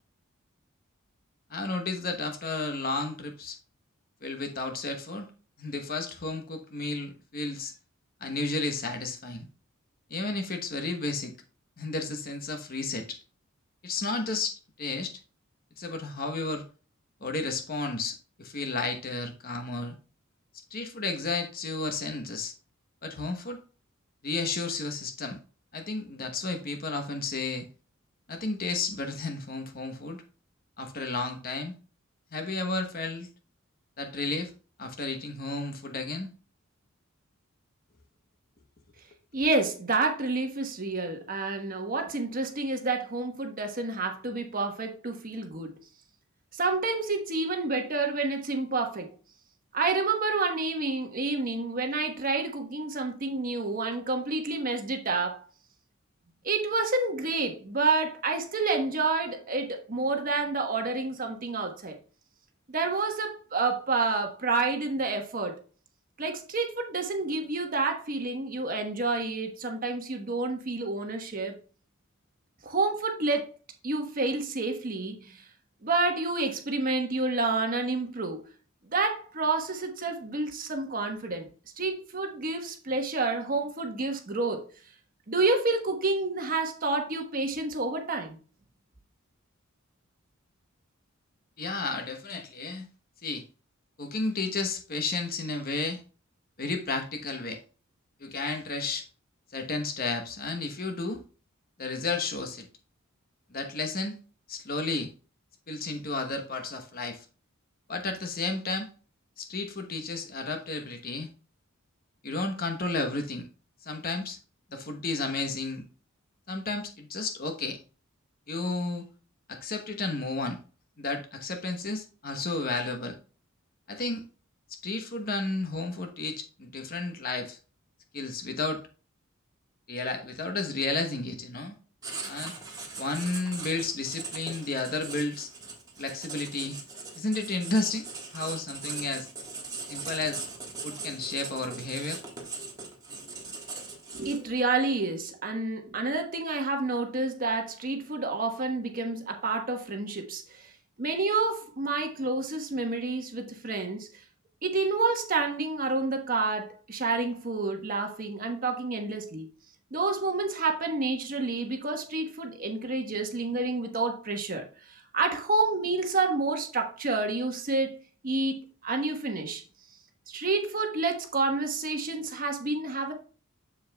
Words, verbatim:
I have noticed that after long trips filled with outside food, the first home cooked meal feels unusually satisfying. Even if it's very basic, there's a sense of reset. It's not just taste, it's about how your body responds. You feel lighter, calmer. Street food excites your senses, but home food reassures your system. I think that's why people often say nothing tastes better than home, home food after a long time. Have you ever felt that relief after eating home food again? Yes, that relief is real. And uh, what's interesting is that home food doesn't have to be perfect to feel good. Sometimes it's even better when it's imperfect. I remember one evening, evening when I tried cooking something new and completely messed it up. It wasn't great, but I still enjoyed it more than the ordering something outside. There was a, a p- pride in the effort. Like street food doesn't give you that feeling, you enjoy it, sometimes you don't feel ownership. Home food let you fail safely, but you experiment, you learn and improve. That process itself builds some confidence. Street food gives pleasure, home food gives growth. Do you feel cooking has taught you patience over time? Yeah, definitely. See, cooking teaches patience in a way, very practical way. You can't rush certain steps, and if you do, the result shows it. That lesson slowly spills into other parts of life. But at the same time, street food teaches adaptability. You don't control everything. Sometimes the food is amazing, sometimes it's just okay. You accept it and move on. That acceptance is also valuable. I think street food and home food teach different life skills without reali- without us realizing it, you know. And one builds discipline, the other builds flexibility. Isn't it interesting how something as simple as food can shape our behavior? It really is. And another thing I have noticed that street food often becomes a part of friendships. Many of my closest memories with friends, it involves standing around the cart, sharing food, laughing, and talking endlessly. Those moments happen naturally because street food encourages lingering without pressure. At home, meals are more structured. You sit, eat, and you finish. Street food lets conversations has been have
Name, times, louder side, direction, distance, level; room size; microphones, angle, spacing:
voice 1, 1.5-3.6 4.2-5.3 5.6-7.7 8.2-9.5 10.1-11.3 11.8-13.2 13.8-15.2 15.8-16.6 17.2-20.0 20.7-22.5 23.0-23.6 24.2-25.4 25.7-27.7 28.3-30.2 30.8-31.7 32.3-33.3 34.0-34.5 34.8-36.3 91.6-92.9 93.2-93.4 94.0-96.0 96.6-97.6 98.2-99.1 99.5-101.2 101.8-102.7 103.5-104.2 104.5-105.1 105.7-107.3 107.9-108.9 109.4-111.3 112.2-113.5 113.8-114.4 114.7-115.8 116.5-117.8 118.5-119.1 119.5-120.6 121.0-123.2 123.9-124.2 124.7-127.6 128.1-128.8 129.9-131.8 132.2-132.5 133.0-135.5 136.0-136.8 137.2-138.1 138.3-139.3 139.9-140.4 140.8-142.2, left 3 dB, 45° left, 1.1 m, -32 dB
voice 2, 39.3-45.8 46.5-49.1 49.7-55.4 56.4-62.0 62.7-65.6 66.2-71.6 72.6-73.6 73.8-75.4 75.8-78.5 78.9-81.5 81.8-84.6 85.3-88.4 144.1-150.7 151.0-154.1 154.6-159.5 159.9-168.0 168.2-169.6 170.3-173.1, right 3 dB, 40° right, 1.2 m, -29 dB
Writing, 132.0-144.6, right 4 dB, 20° right, 1.5 m, -40 dB
7.4 x 7.3 x 2.3 m
head